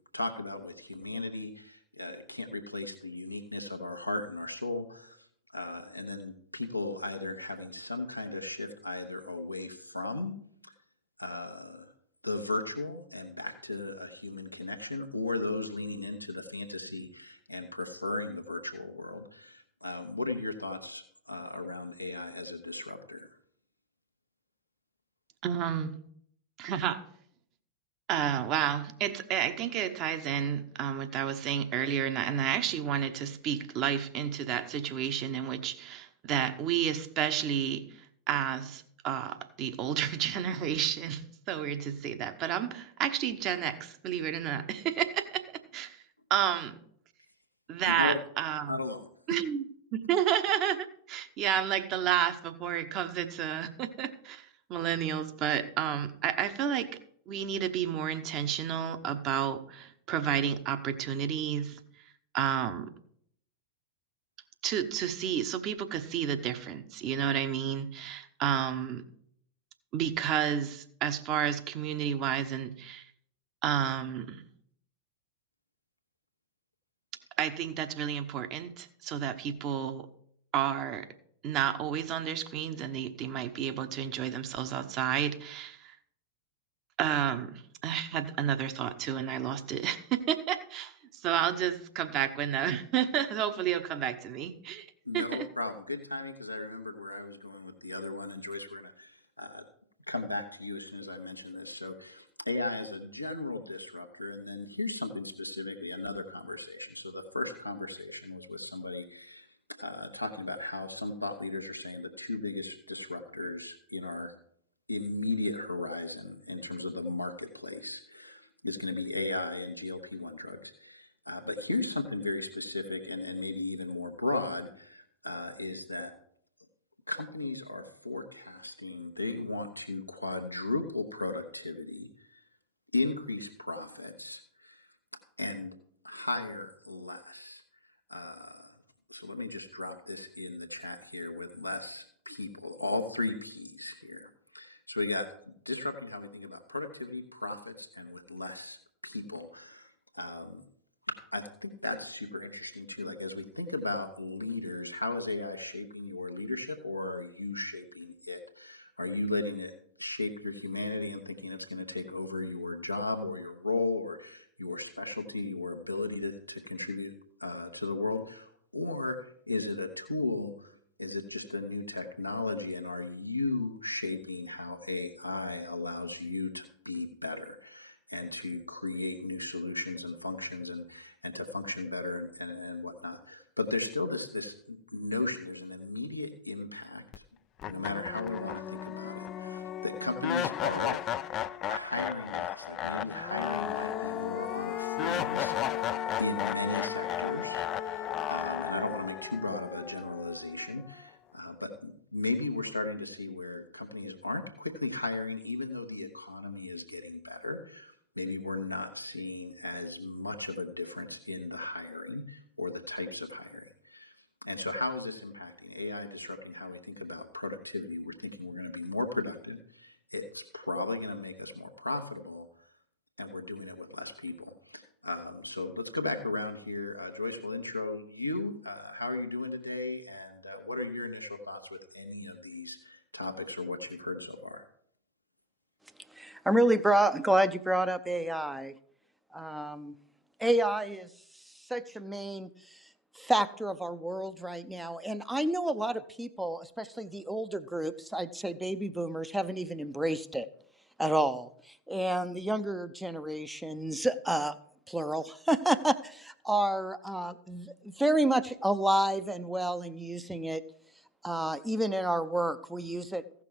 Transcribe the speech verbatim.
talked about with humanity. Uh, it can't replace the uniqueness of our heart and our soul. Uh, and then people either having some kind of shift either away from uh, the virtual and back to a human connection, or those leaning into the fantasy and preferring the virtual world. Um, what are your thoughts uh, around A I as a disruptor? Um, uh, wow. It's, I think it ties in um, with what I was saying earlier, and I, and I actually wanted to speak life into that situation in which that we, especially as uh, the older generation, so weird to say that, but I'm actually Gen X, believe it or not. um, that, um, yeah, I'm like the last before it comes into millennials, but um, I, I feel like we need to be more intentional about providing opportunities um, to to see, so people could see the difference. You know what I mean? Um, because as far as community wise, and um, I think that's really important, so that people are not always on their screens and they, they might be able to enjoy themselves outside. Um, I had another thought too, and I lost it. So I'll just come back when uh, hopefully it'll come back to me. No problem. Good timing, because I remembered where I was going with the other one. And Joyce, we're going to uh, come back to you as soon as I mention this. So A I is a general disruptor, and then here's something specifically, another conversation. So the first conversation was with somebody uh, talking about how some thought leaders are saying the two biggest disruptors in our immediate horizon in terms of the marketplace is going to be A I and G L P one drugs. Uh, but here's something very specific and, and maybe even more broad, uh, is that companies are forecasting they want to quadruple productivity, increase profits, and hire less. Uh, so let me just drop this in the chat here with less people, all three P's here. So we got disrupting how we think about productivity, profits, and with less people. Um, I think that's super interesting too. Like, as we think about leaders, how is A I shaping your leadership, or are you shaping it? Are you letting it shape your humanity and thinking it's going to take over your job or your role or your specialty, your ability to, to contribute uh, to the world? Or is it a tool? Is it just a new technology? And are you shaping how A I allows you to be better and to create new solutions and functions and, and to function better and, and whatnot? But there's still this, this notion, there's an immediate impact, no matter how we want to think about it, that companies maybe we're starting to see where companies aren't quickly hiring, even though the economy is getting better. Maybe we're not seeing as much of a difference in the hiring or the types of hiring. And so how is this impacting A I, disrupting how we think about productivity? We're thinking we're going to be more productive. It's probably going to make us more profitable, and we're doing it with less people. Um, so let's go back around here. Uh, Joyce, will intro you. Uh, how are you doing today? And uh, what are your initial thoughts with any of these topics or what you've heard so far? I'm really brought, glad you brought up A I. Um, A I is such a main factor of our world right now. And I know a lot of people, especially the older groups, I'd say baby boomers, haven't even embraced it at all. And the younger generations, uh, plural, are uh, very much alive and well and using it. Uh, even in our work, we use it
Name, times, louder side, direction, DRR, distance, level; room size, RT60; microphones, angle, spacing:
voice 1, 0.1-5.3 5.5-10.3 10.6-10.7 11.2-11.9 12.2-23.3 47.8-48.2 48.7-49.4 95.0-99.6 100.1-109.5 109.8-114.3 114.9-126.1 127.1-132.4 132.9-134.9 135.4-135.7 136.0-137.6 138.1-138.7 139.1-148.8 149.0-150.6 151.3-159.7 160.0-167.1 167.4-187.2 187.7-191.0 191.7-195.7 196.2-214.1 214.4-222.5 223.2-234.6, left 2 dB, 85° left, 5 dB, 1.0 m, -36 dB
voice 2, 25.4-26.0 26.6-27.0 28.1-46.0 46.3-46.8 47.7-48.8 49.3-49.7 49.9-57.0 57.3-61.8 62.3-62.9 64.6-69.0 69.9-73.0 73.6-74.4 77.4-80.1 80.5-81.1 81.4-86.0 87.0-94.9 95.1-95.5, right 9 dB, 40° right, 9 dB, 1.0 m, -31 dB
sound 1, 187.1-187.2 187.6-200.7, left 11 dB, 30° left, 0.4 m, -34 dB
voice 3, 236.2-238.8 239.3-240.0 240.4-241.1 241.7-242.5 243.2-250.5 251.0-251.5 251.9-254.6 254.9-260.6 261.2-263.2, right 1 dB, 5° right, 11 dB, 0.6 m, -29 dB
15.5 x 6.0 x 4.7 m, 0.63 s
figure-of-eight pair, 90°, 0 cm